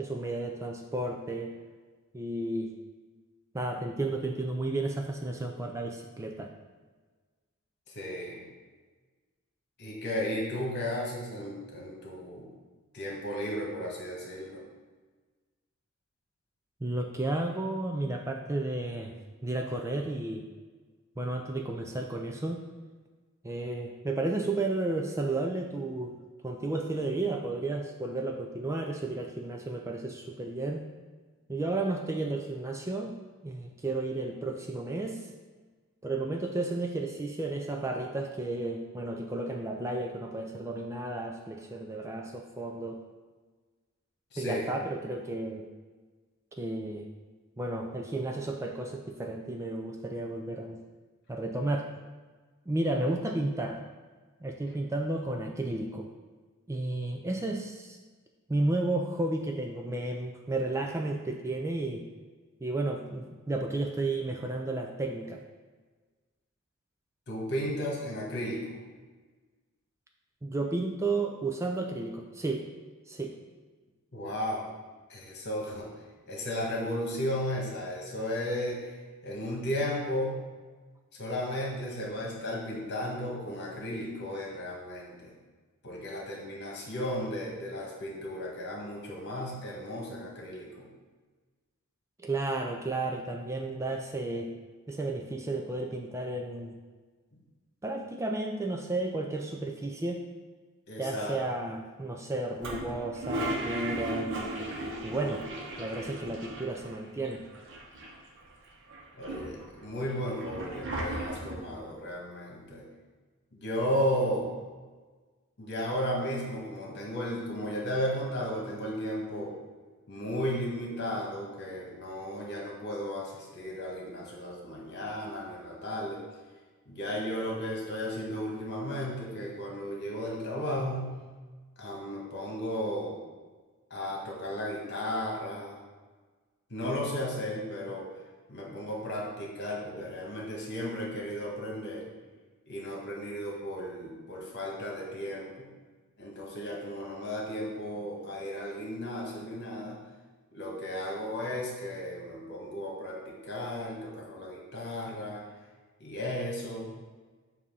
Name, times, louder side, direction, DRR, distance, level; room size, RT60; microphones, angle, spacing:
voice 1, 0.0-1.6 2.1-2.7 3.5-6.5 16.8-19.1 19.4-20.5 21.2-22.6 23.4-26.2 26.4-30.9 31.5-33.1 33.4-35.2 36.0-43.0 44.4-45.7 46.6-47.1 47.6-50.8 51.3-51.9 52.7-53.8 54.4-56.1 56.7-58.0 58.5-62.1 62.6-65.4 70.4-72.7 73.1-73.4 92.2-94.5 94.9-96.8 97.8-100.3 101.0-104.5 105.0-105.4 105.8-107.4, right 2 dB, 15° right, 2 dB, 0.4 m, -32 dB
voice 2, 7.9-8.4 9.8-12.5 12.9-14.6 44.3-44.6 67.3-68.8 74.1-74.7 75.1-75.9 76.3-78.9 79.2-80.4 81.1-85.3 85.8-90.9 100.9-101.4 109.2-112.8 113.5-114.5 115.6-119.5 120.1-126.2 126.8-131.1 131.8-133.2 133.9-135.8 136.7-138.1 138.5-142.1 142.7-145.7 146.2-150.0 150.5-155.4 156.0-156.9, equal, 50° left, -2 dB, 1.5 m, -34 dB
Toilet flush, 102.6-107.0 107.2-107.3 107.5-108.4 108.9-111.7, right 1 dB, 60° right, 1.0 m, -36 dB
7.4 x 2.8 x 5.5 m, 1.4 s
head